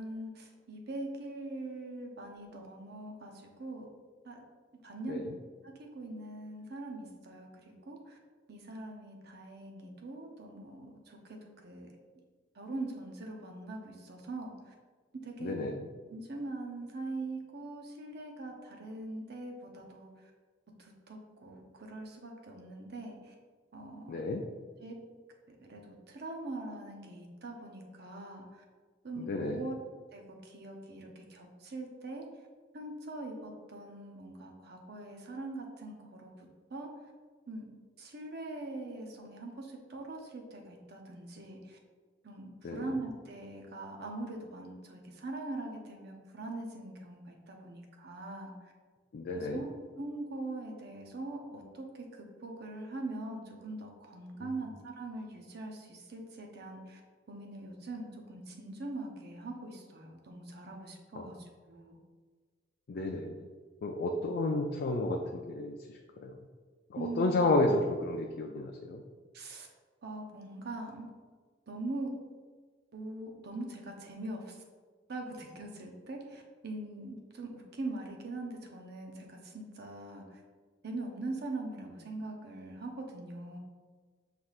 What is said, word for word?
한 이백 일 많이 넘어 가지고 한 반년 네. 사귀고 있는 사람이 있어요. 그리고 이 사람이 다행히도 너무 좋게도 그 이 결혼 전제로 만나고 있어서 되게 네네. 진중한 사이고 신뢰가 다른 때보다도 더 두텁고 그럴 수밖에 없는데 어 네. 제 그래도 트라우마라는 게 있다 보니까 좀 오래 네네. 되고 기억이 이렇게 겹칠 때 상처 입었던 뭔가 과거의 사랑 같은 거로부터 좀 신뢰성이 한 번씩 떨어질 때가 있다든지 좀 네. 불안할 때가 아무래도 많죠. 이게 사랑을 하게 되면 불안해지는 경우가 있다 보니까. 그래서 네네. 그런 거에 대해서 어떻게 극복을 하면 조금 더 건강한 음. 사랑을 유지할 수 있을지에 대한 고민을 요즘 조금 진중하게 하고 있어요, 너무 잘하고 싶어 아 가지고. 네네. 그 어떤 트라우마 같은 게 있으실까요? 그러니까 어떤 음. 상황에서 좀 그런 게 기억이 나세요? 어 뭔가 너무 뭐 너무 제가 재미없다고 느껴질 때 인 좀 웃긴 말이긴 한데 저는 제가 진짜 재미없는 사람이라고 생각을 하거든요.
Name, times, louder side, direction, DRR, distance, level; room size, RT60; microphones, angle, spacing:
voice 1, 0.0-3.9 4.2-4.4 4.8-5.2 5.6-8.2 8.5-11.4 11.6-11.9 12.5-14.7 15.2-15.6 16.1-20.1 20.8-23.3 23.7-24.2 24.8-24.9 25.5-28.6 29.0-29.7 30.1-32.3 32.7-36.3 36.7-36.9 37.5-37.7 38.0-41.8 42.2-48.5 49.3-49.7 50.0-57.0 57.3-61.4 61.7-62.0 66.9-67.5 69.3-69.7 70.0-71.1 71.7-72.1 72.9-74.6 75.1-80.4 80.8-83.6, right 2 dB, 60° right, 2 dB, 0.7 m, -42 dB
voice 2, 15.4-15.7 24.1-24.4 29.2-29.6 42.6-42.9 49.1-49.6 61.2-61.3 62.9-63.3 63.8-65.8 66.2-66.3 66.9-69.0, left 2 dB, 55° left, 2 dB, 0.3 m, -31 dB
5.7 x 3.2 x 2.4 m, 1.5 s
head